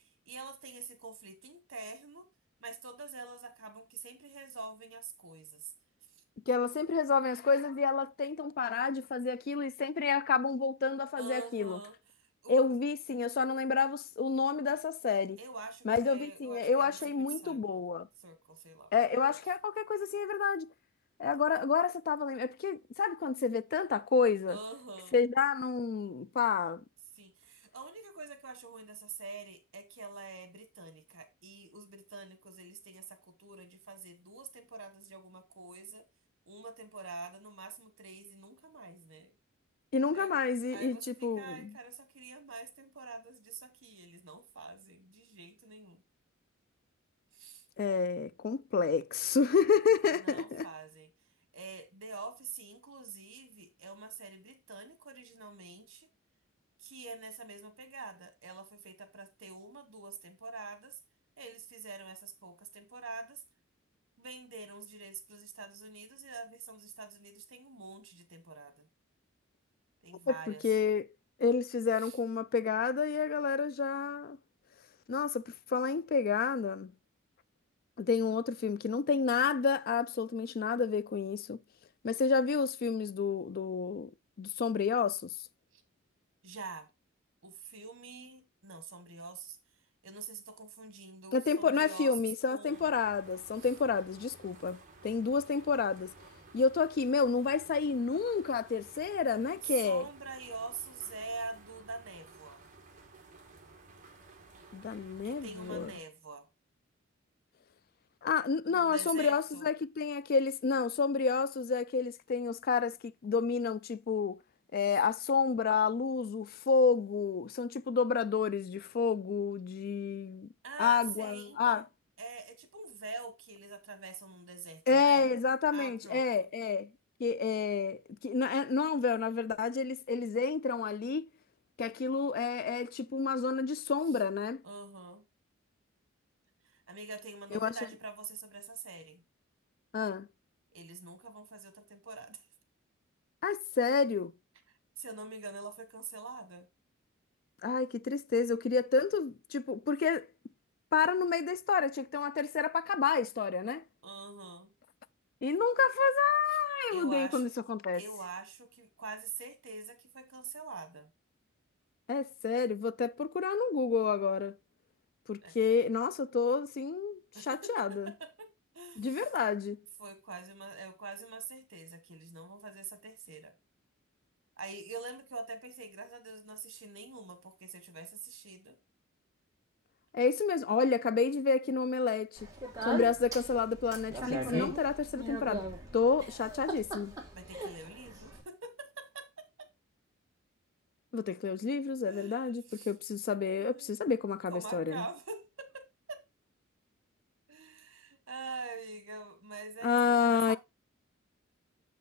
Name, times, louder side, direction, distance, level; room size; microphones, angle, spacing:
voice 1, 0.0-2.3 2.6-5.6 11.2-11.9 12.4-12.6 15.4-16.9 17.4-17.9 18.2-18.9 24.5-25.2 27.2-36.0 36.5-39.3 40.1-40.3 40.7-46.0 47.3-47.6 50.2-51.1 51.5-56.1 56.8-61.0 61.4-63.4 64.2-68.9 70.0-70.6 72.0-72.1 85.7-85.8 86.4-86.9 87.4-89.6 90.0-92.1 92.5-92.9 93.6-93.7 99.6-102.6 105.2-106.5 108.6-109.6 120.6-121.8 122.2-125.3 125.7-126.5 134.6-135.2 136.9-139.2 140.7-142.4 145.0-146.7 154.0-154.7 156.9-157.5 157.9-161.1 165.4-165.5 167.3-169.3 170.0-173.5 174.6-178.8 187.3-189.3 189.6-189.7 192.0-192.4 192.7-192.9 193.3-194.0 194.5-196.2 197.5-200.6, right 4 dB, 75° right, 1.2 m, -45 dB
voice 2, 6.5-11.8 12.5-15.4 15.9-18.1 18.9-20.7 21.2-24.6 25.1-26.8 39.9-41.8 47.8-50.7 70.3-71.1 71.4-74.4 75.1-76.9 78.0-81.6 82.0-84.1 84.4-85.3 91.3-96.1 96.5-100.1 104.7-105.9 108.2-113.0 113.2-114.4 114.7-120.5 120.8-121.8 124.9-126.9 127.2-131.3 131.8-134.6 137.5-137.8 139.9-140.3 143.4-144.3 147.6-150.3 150.9-153.8 155.4-158.0 162.1-164.5 165.3-167.2 167.5-168.1 169.0-169.8 180.1-182.4 182.9-185.6 185.9-187.1 191.1-195.0 199.8-200.6, left 5 dB, 45° left, 0.3 m, -30 dB
sound 1, 92.7-106.0, right 3 dB, 40° right, 1.4 m, -55 dB
Speech, 182.4-188.4, right 1 dB, 15° right, 1.6 m, -40 dB
6.7 x 5.3 x 3.8 m
head